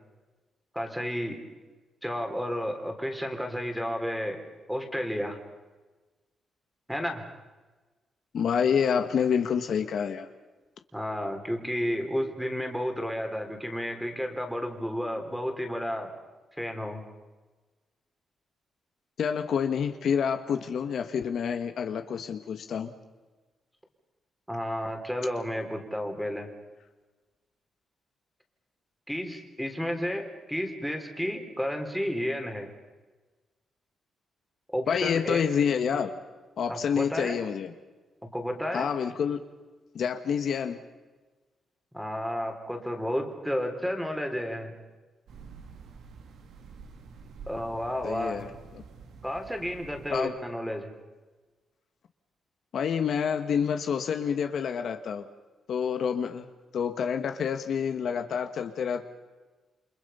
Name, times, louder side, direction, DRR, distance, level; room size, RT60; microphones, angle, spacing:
voice 1, 0.7-1.4 2.0-4.4 4.7-5.4 6.9-7.2 10.9-16.1 16.6-17.0 24.5-26.5 29.1-32.7 34.7-35.4 36.7-37.4 38.3-38.9 41.9-44.7 47.5-48.5 49.2-50.9, equal, ahead, 5 dB, 3.4 m, -32 dB
voice 2, 8.3-10.3 19.2-22.9 34.9-36.1 36.6-37.7 38.7-39.4 39.9-40.8 48.0-48.8 50.1-50.3 52.7-55.2 55.7-56.5 56.7-59.0, left 7 dB, 60° left, 7 dB, 1.6 m, -28 dB
sound 1, 45.3-50.2, right 5 dB, 75° right, 3.0 m, -48 dB
28.5 x 26.0 x 5.7 m, 1.2 s
wide cardioid pair, 150°, 0 cm